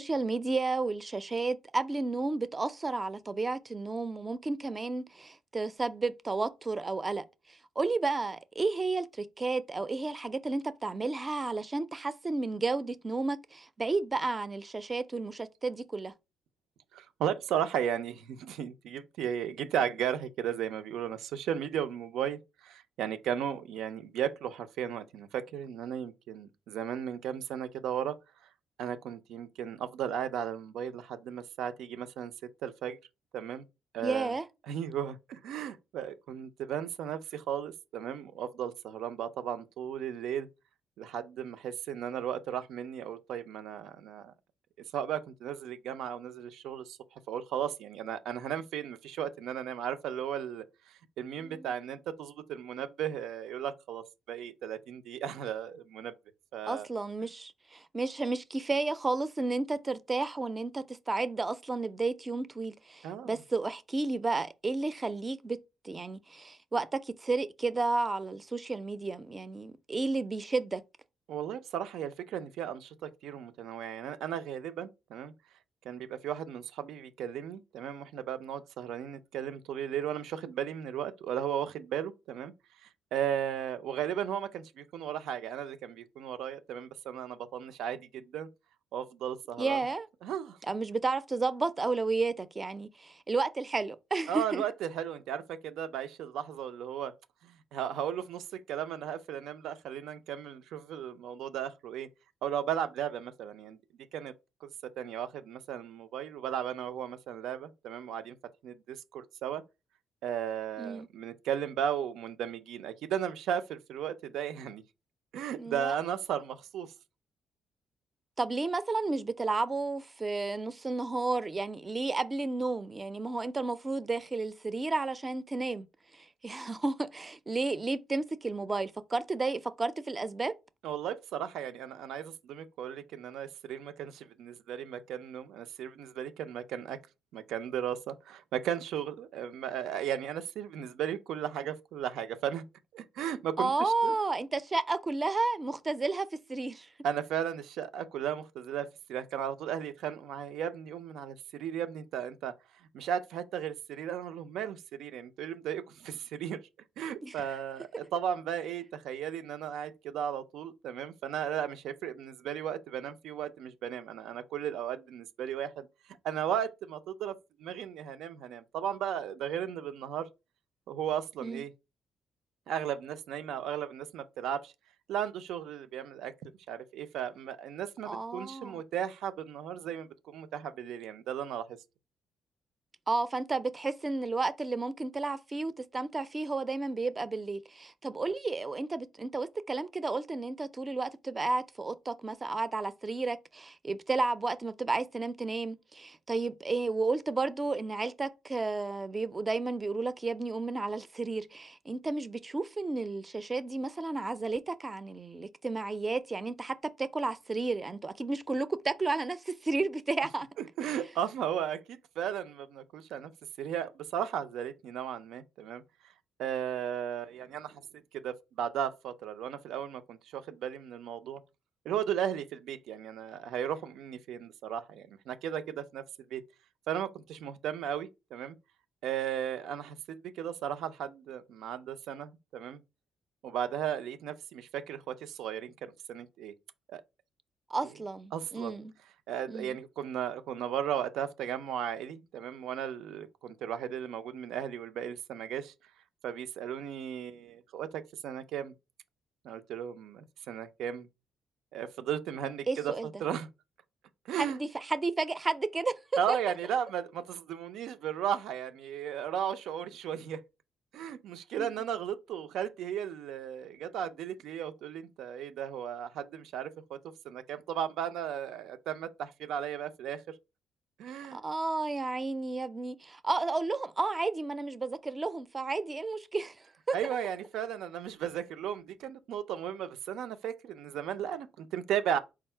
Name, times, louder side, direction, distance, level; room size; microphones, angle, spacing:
voice 1, 0.0-16.1 34.0-34.4 51.4-51.7 56.6-65.6 65.8-70.8 89.6-90.1 90.6-94.6 110.8-111.1 115.6-115.9 118.4-125.9 126.1-130.5 143.6-146.9 157.2-157.3 171.4-171.6 178.1-178.8 183.1-210.5 210.8-211.0 237.7-238.9 239.5-239.8 252.7-253.2 254.4-256.0 256.3-256.4 261.6-261.7 271.3-276.6 276.9-277.0, right 3 dB, 25° right, 0.4 m, -32 dB
voice 2, 16.9-28.2 28.8-32.3 32.6-33.0 33.3-33.6 33.9-34.3 34.7-40.5 41.0-44.3 44.9-47.0 47.3-56.1 56.5-56.9 63.0-63.4 71.3-75.3 75.8-82.5 82.8-88.5 88.9-89.8 90.2-90.6 94.3-97.1 97.4-102.1 102.4-103.8 104.1-104.3 104.6-104.7 105.0-108.4 108.6-109.6 110.2-114.8 115.3-116.9 130.8-137.0 137.3-142.6 142.9-144.1 147.0-152.5 152.9-156.6 157.0-165.9 166.2-170.3 170.9-171.7 172.7-174.7 175.1-181.8 210.8-213.3 213.6-215.8 216.4-217.8 218.1-221.4 221.8-226.0 226.3-226.4 226.9-228.6 229.0-232.8 233.4-236.5 236.9-237.0 238.3-238.8 239.3-245.7 246.2-248.7 249.4-251.1 251.7-252.9 253.2-253.5 254.3-254.6 256.2-260.4 260.9-267.0 267.2-270.2 271.0-271.4 276.9-282.2, right 9 dB, 80° right, 0.5 m, -35 dB
4.6 x 2.0 x 4.3 m
cardioid pair, 90°, 0 cm